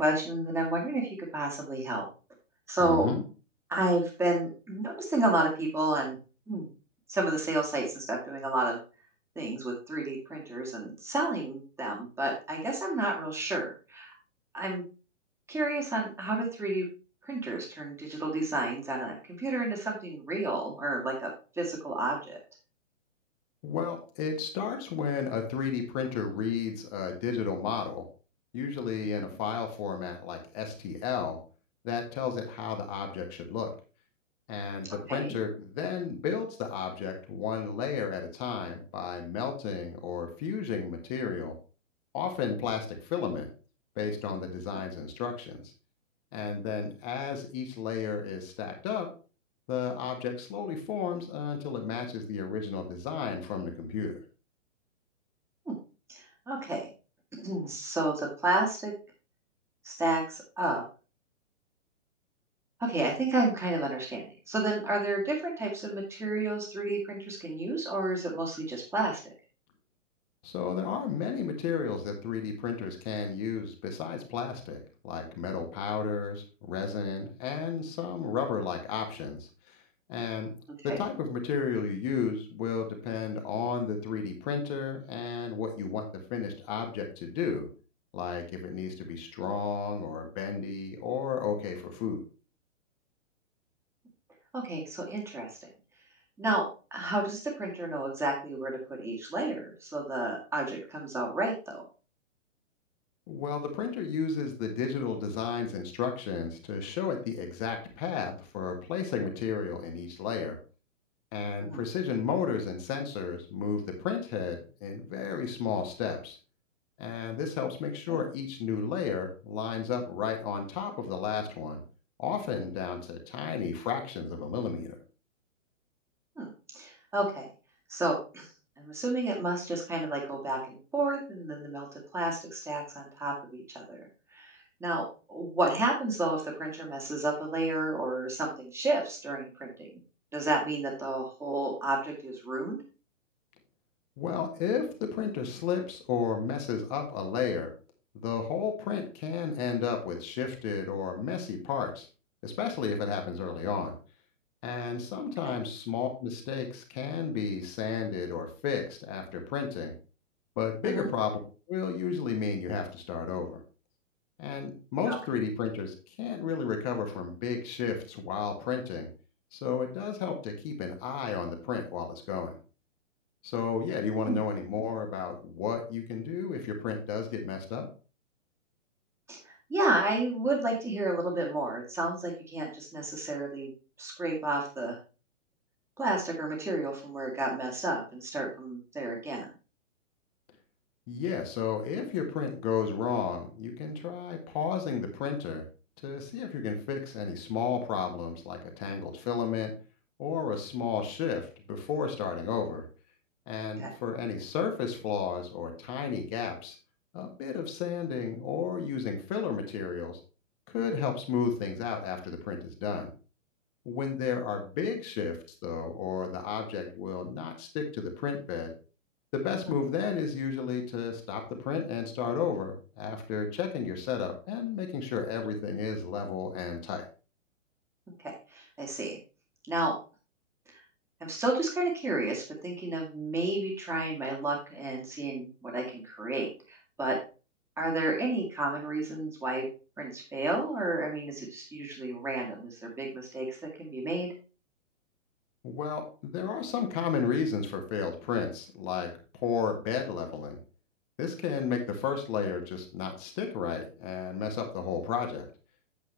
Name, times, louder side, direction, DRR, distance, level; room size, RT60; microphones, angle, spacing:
voice 1, 0.0-2.1 2.7-3.1 3.7-6.2 6.5-6.7 7.1-8.8 9.4-14.1 14.5-14.8 15.5-16.9 17.2-21.3 21.5-22.4 29.2-29.3 35.1-35.3 55.7-55.8 56.1-56.9 57.4-58.9 59.8-60.8 62.8-69.3 80.8-81.0 94.5-95.5 96.4-101.8 111.6-111.8 118.1-118.2 126.4-127.5 127.9-128.5 128.8-139.9 140.3-142.8 160.8-161.1 165.1-165.2 174.3-174.4 179.3-183.7 184.0-185.0 186.0-189.5 203.8-203.9 228.2-229.2 229.7-229.9 231.2-237.2 237.8-239.7 240.0-244.3, right 2 dB, 5° right, 0 dB, 2.1 m, -31 dB
voice 2, 2.8-3.2 23.6-28.1 28.5-31.4 31.8-33.7 34.5-41.5 42.1-43.5 44.0-45.6 46.3-49.1 49.7-54.1 70.4-79.5 80.1-80.5 80.8-87.7 88.1-92.2 103.3-110.6 111.3-116.4 117.0-121.8 122.2-125.0 144.2-147.7 148.1-152.1 152.4-154.0 154.6-159.9 160.6-161.4 161.7-163.6 164.4-169.1 169.5-172.6 173.4-177.9 191.1-195.6 196.0-199.7 200.2-202.8 203.5-206.8 207.1-210.2 210.7-213.1 213.9-215.4 215.6-218.7 219.3-227.0 245.6-250.6 251.2-255.4, left 6 dB, 30° left, 4 dB, 1.7 m, -33 dB
8.6 x 7.8 x 3.2 m, 0.33 s
figure-of-eight pair, 120°, 38 cm